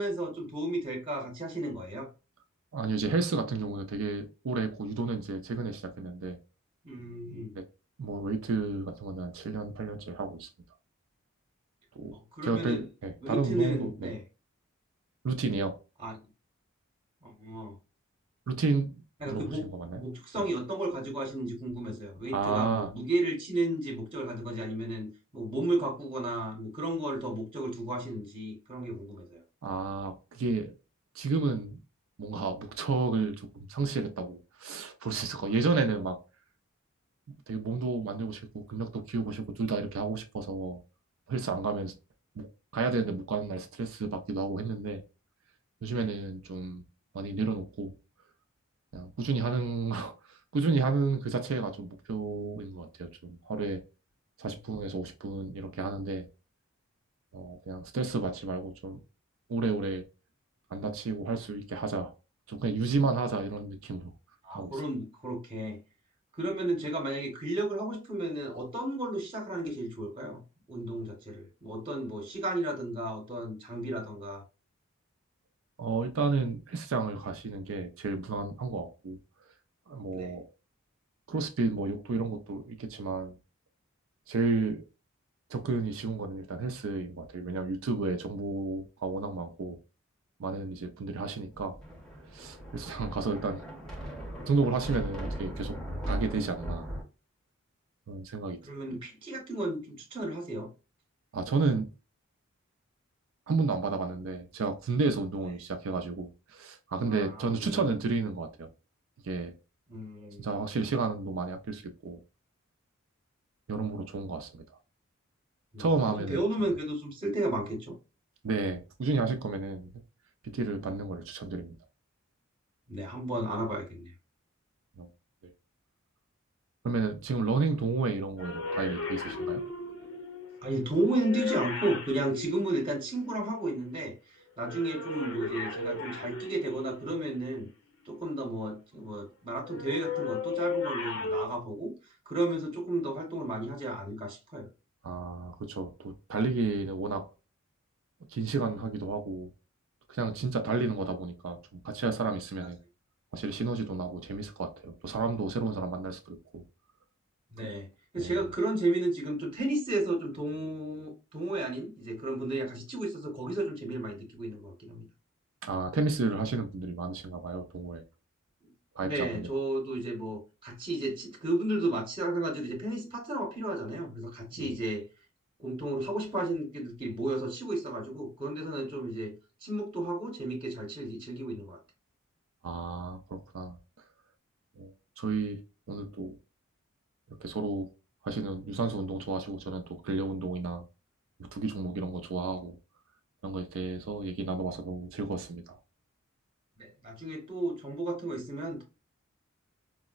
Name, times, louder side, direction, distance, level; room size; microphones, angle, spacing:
voice 1, 0.0-2.1 6.8-7.5 12.1-12.8 13.2-14.2 16.0-16.2 17.2-17.8 19.2-19.6 20.0-29.4 45.9-46.0 64.4-65.8 66.4-70.4 70.7-74.4 80.1-80.3 92.8-93.0 98.6-100.7 107.1-107.8 109.9-110.4 115.7-117.9 122.9-124.1 130.6-137.7 138.0-141.9 142.3-144.7 157.5-157.9 158.1-165.1 169.0-175.1 175.6-179.3 179.6-181.8 196.8-198.8, right 1 dB, 25° right, 0.8 m, -33 dB
voice 2, 2.7-6.4 7.3-7.6 8.0-10.5 12.0-12.2 12.4-14.1 15.2-15.8 18.5-19.4 19.7-20.0 22.3-22.9 29.6-30.7 31.2-31.8 32.2-36.2 37.3-40.8 41.3-41.9 42.4-42.5 42.7-45.0 45.8-46.8 47.1-47.9 48.9-53.8 54.4-56.3 57.3-59.0 59.5-60.0 60.7-62.1 62.5-64.1 64.5-64.8 75.8-79.2 79.9-80.4 81.3-83.4 84.3-84.9 85.5-89.8 90.4-91.8 92.3-93.6 94.5-95.8 96.1-96.9 98.1-98.6 101.3-101.9 103.5-108.7 109.2-109.5 110.4-112.2 113.7-114.6 115.8-116.4 118.4-119.9 120.5-121.8 125.0-125.1 126.8-129.6 145.0-147.3 148.3-149.5 150.1-152.8 153.3-156.6 157.6-157.7 158.2-158.4 165.6-168.0 169.0-169.5 174.6-174.7 182.6-183.8 184.8-185.6 185.9-186.4 187.4-187.9 188.2-190.8 191.4-192.8 193.4-195.8, right 4 dB, 70° right, 0.4 m, -32 dB
Thunder, 91.5-97.0, right 1 dB, 5° left, 0.6 m, -38 dB
sound 1, 128.4-133.4 134.6-137.2 139.6-141.5, left 3 dB, 80° left, 0.8 m, -35 dB
4.6 x 2.0 x 2.3 m
head